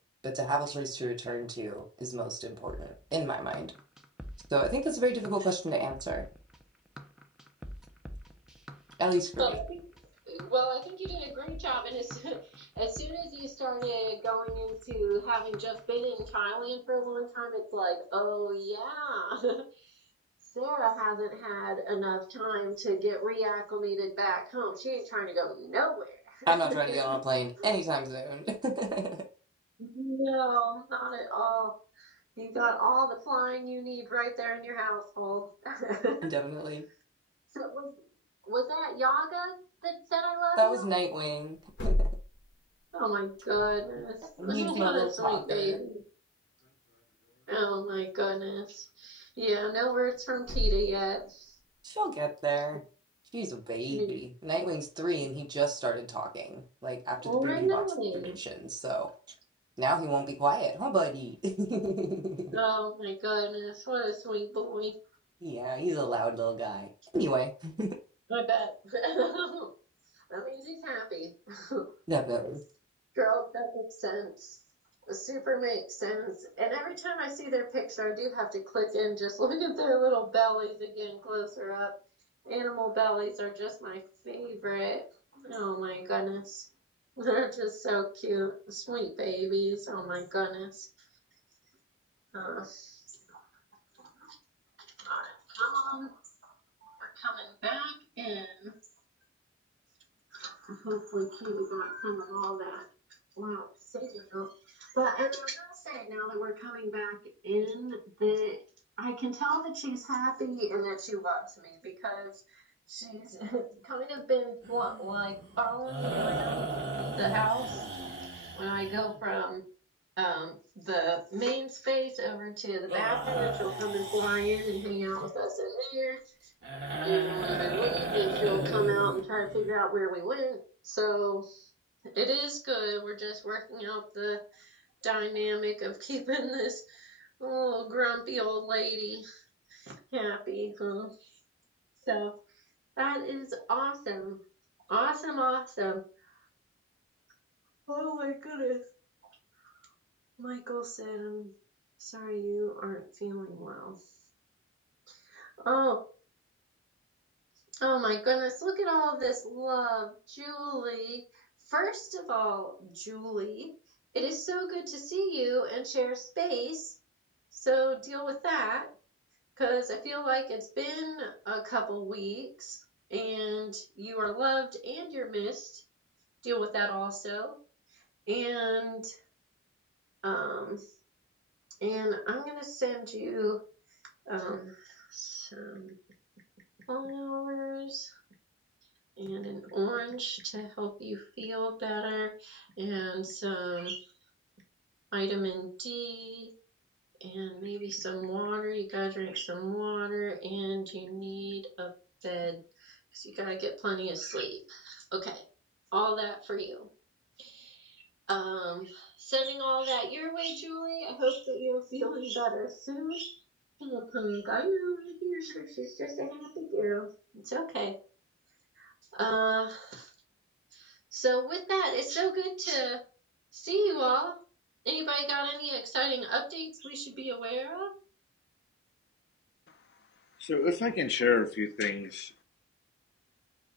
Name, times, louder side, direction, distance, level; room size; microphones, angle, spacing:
voice 1, 0.2-3.7 4.5-6.2 9.0-9.6 26.5-29.2 36.2-36.8 40.6-41.6 41.8-42.1 44.4-45.8 51.8-52.8 53.3-57.8 58.1-59.1 59.8-62.6 65.4-68.0 72.1-72.6, right 2 dB, 25° right, 0.7 m, -31 dB
sound 1, 2.7-16.3, equal, 5° right, 0.4 m, -46 dB
voice 2, 9.4-9.8 10.3-19.6 20.5-27.1 29.8-31.7 32.0-32.1 32.4-36.4 37.5-37.9 38.5-39.5 39.8-40.8 42.9-46.0 47.5-51.5 53.9-54.2 57.2-58.4 62.5-64.9 68.3-69.7 70.3-71.9 73.1-74.6 75.1-81.9 82.4-84.0 84.2-85.0 85.3-86.7 87.2-90.9 92.3-93.0 95.0-96.1 96.8-98.7 100.3-102.8 103.4-103.7 103.9-104.5 104.8-107.2 107.4-108.6 109.0-112.3 112.9-116.7 117.2-117.8 118.5-119.6 120.2-126.2 127.0-130.6 130.8-131.7 132.1-134.7 135.0-139.4 139.7-141.1 142.1-142.3 143.0-144.4 144.9-146.0 147.9-148.8 150.4-151.5 152.0-154.0 155.3-156.0 157.8-161.2 161.7-163.7 164.1-166.9 167.6-168.9 169.6-172.8 173.1-175.8 176.4-177.5 178.3-179.1 180.2-180.8 181.8-183.6 184.2-185.9 186.9-188.1 189.2-194.0 195.1-196.5 197.2-201.9 202.2-205.4 205.9-206.9 207.4-207.9 208.3-213.4 213.8-217.1 217.4-217.9 218.8-220.1 220.7-223.0 223.5-224.4 224.8-227.9, right 2 dB, 85° right, 1.6 m, -32 dB
sound 2, 41.3-42.5 43.5-44.0 45.2-45.3 45.6-45.7 46.6-47.0 47.3-47.4 49.4-49.5 49.9-50.1 50.5-51.2, left 1 dB, 85° left, 1.2 m, -31 dB
sound 3, 114.6-119.4 122.9-125.1 126.6-129.7, right 2 dB, 60° right, 1.4 m, -35 dB
voice 3, 230.4-232.4, left 5 dB, 60° left, 0.5 m, -29 dB
4.8 x 2.1 x 3.8 m
head